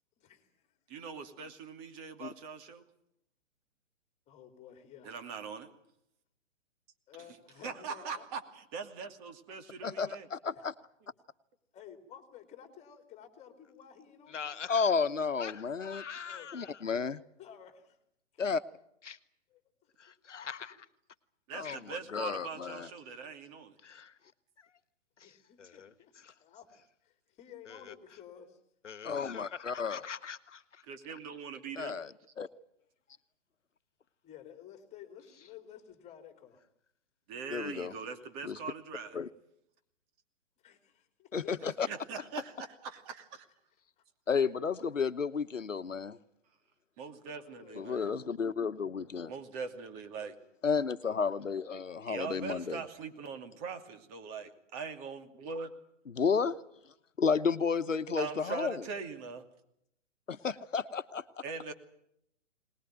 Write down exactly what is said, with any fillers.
Do you know what's special to me, Jay, about y'all show? Oh boy, yeah. That I'm not on it. Uh, that's that's so special to me, man. Hey, boss man, can I tell? Can I tell the people why he ain't on? Nah. Oh no, man! Come on, man. All right. Yeah. That's oh the best God, part about man. y'all show that I ain't on it. Uh, he ain't uh, on it because. Uh, oh my God. Because him don't want to be there. Yeah, that, let's stay. Let's let's, let's just drive that car. There, there you go. go. That's the best let's car to drive. Hey, but that's gonna be a good weekend, though, man. Most definitely. For real, that's gonna be a real good weekend. Most definitely, like. And it's a holiday. Uh, holiday y'all better Monday. Stop sleeping on them profits, though. Like, I ain't gonna what? What? Like them boys ain't close I'm to home. I'm trying to tell you now. And. The,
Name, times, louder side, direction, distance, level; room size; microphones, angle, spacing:
voice 1, 0.2-0.7 4.3-5.2 7.1-8.3 10.5-10.6 11.7-14.4 16.3-16.7 17.4-18.0 19.5-19.6 25.2-26.7 27.0-28.6 34.2-36.6 40.6-41.7 44.0-44.1 47.2-48.5, left 9 dB, 20° left, 3.3 m, -53 dB
voice 2, 0.9-2.8 5.0-5.7 7.6-8.4 8.7-10.3 21.5-23.7 30.9-32.0 37.3-39.2 41.8-42.5 42.8-43.5 47.0-48.1 49.3-50.3 52.1-54.4 54.7-55.7 58.2-59.4 61.4-61.7, right 5 dB, 30° right, 2.7 m, -41 dB
voice 3, 9.8-10.7 14.7-16.0 16.5-17.2 18.4-18.6 21.5-22.9 29.0-30.0 31.8-32.5 37.5-37.9 38.4-38.6 39.1-39.3 41.3-41.9 44.3-46.2 47.7-49.3 50.6-52.8 56.1-56.6 57.2-58.8 60.3-61.2, left 5 dB, 90° left, 1.2 m, -32 dB
voice 4, 14.3-14.9 15.4-16.8 19.0-19.2 20.0-20.9 21.6-21.8 23.8-24.3 24.6-24.8 25.2-26.4 27.6-28.2 28.8-30.8 35.4-35.5, left 7 dB, 70° left, 1.4 m, -45 dB
22.0 x 20.0 x 9.1 m
figure-of-eight pair, 130°, 37 cm